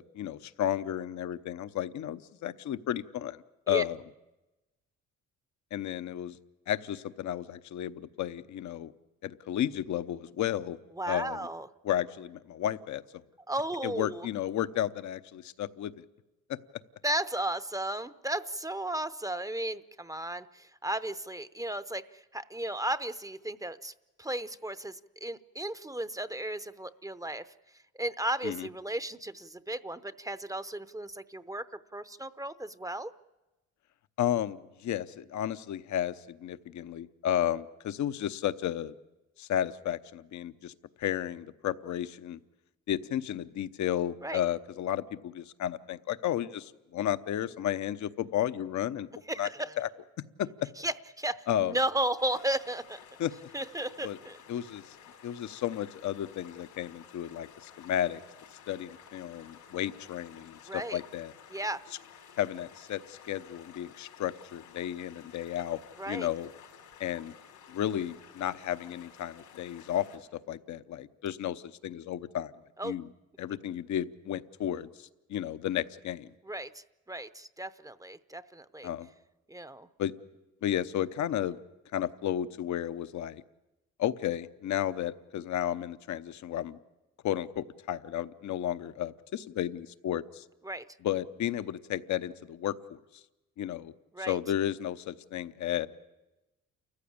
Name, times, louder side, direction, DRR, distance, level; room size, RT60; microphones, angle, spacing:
voice 1, 0.0-3.4 3.7-4.0 5.7-6.4 6.7-8.9 9.2-10.8 11.1-11.4 11.8-13.2 13.8-16.0 28.4-28.7 34.2-39.0 39.4-42.4 42.9-49.1 49.4-49.5 49.8-49.9 50.4-50.5 51.5-51.7 53.2-53.3 54.0-54.2 54.5-54.9 55.2-58.2 58.7-61.3 62.4-65.8 66.1-66.5 67.0-67.3 67.7-70.1 70.3-72.5 72.8-73.1 73.4-76.3 78.8-79.1 80.0-80.1 80.6-81.6 81.9-83.4 84.0-86.8 87.2-90.4 91.0-93.0 93.6-93.9 94.2-95.9, left 11 dB, 70° left, 13 dB, 0.9 m, -33 dB
voice 2, 11.0-11.7 13.5-14.3 17.0-23.9 24.2-27.5 27.9-31.6 31.9-33.1 44.2-44.4 49.3-49.7 50.8-53.0 53.5-54.4 60.7-61.0 61.5-61.8 66.0-66.3 72.8-72.9 76.5-78.9 79.5-79.9 90.6-90.8 94.1-94.4, right 1 dB, 10° right, 13 dB, 0.7 m, -34 dB
sound 1, 52.2-70.2, left 8 dB, 90° left, 4.5 m, -53 dB
28.5 x 15.0 x 8.7 m, 1.0 s
cardioid pair, 90°, 30 cm